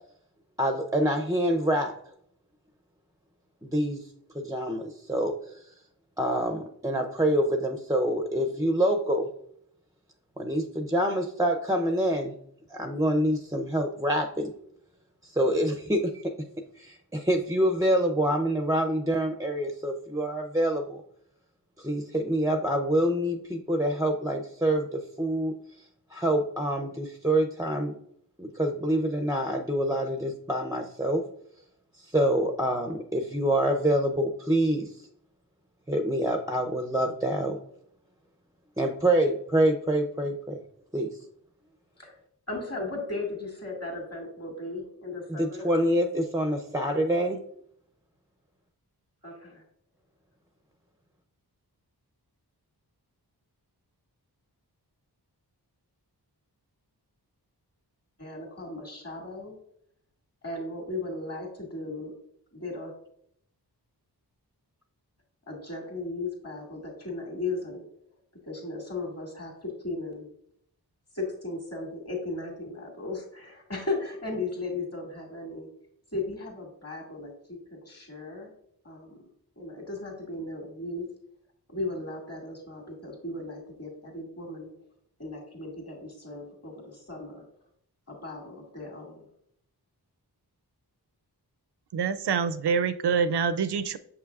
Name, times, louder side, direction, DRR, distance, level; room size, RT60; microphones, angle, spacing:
voice 1, 0.6-1.9 3.6-4.0 4.3-5.7 6.2-9.3 10.4-12.3 12.7-14.5 15.2-16.3 16.8-21.0 21.8-25.9 26.1-27.9 28.4-31.2 32.0-35.1 35.9-37.6 38.8-40.6 40.9-41.2 45.3-47.4, right 1 dB, 10° right, 3 dB, 0.5 m, -26 dB
voice 2, 42.5-45.7 49.2-49.6 58.2-59.6 60.4-62.1 62.5-62.9 65.5-67.8 68.4-70.3 71.1-75.7 76.1-78.5 78.8-79.2 79.6-81.1 81.7-84.7 85.2-87.4 88.1-89.2, left 2 dB, 35° left, -1 dB, 2.1 m, -36 dB
voice 3, 91.9-94.0, right 6 dB, 80° right, 12 dB, 0.5 m, -26 dB
6.9 x 5.8 x 2.4 m, 0.70 s
wide cardioid pair, 60°, 40 cm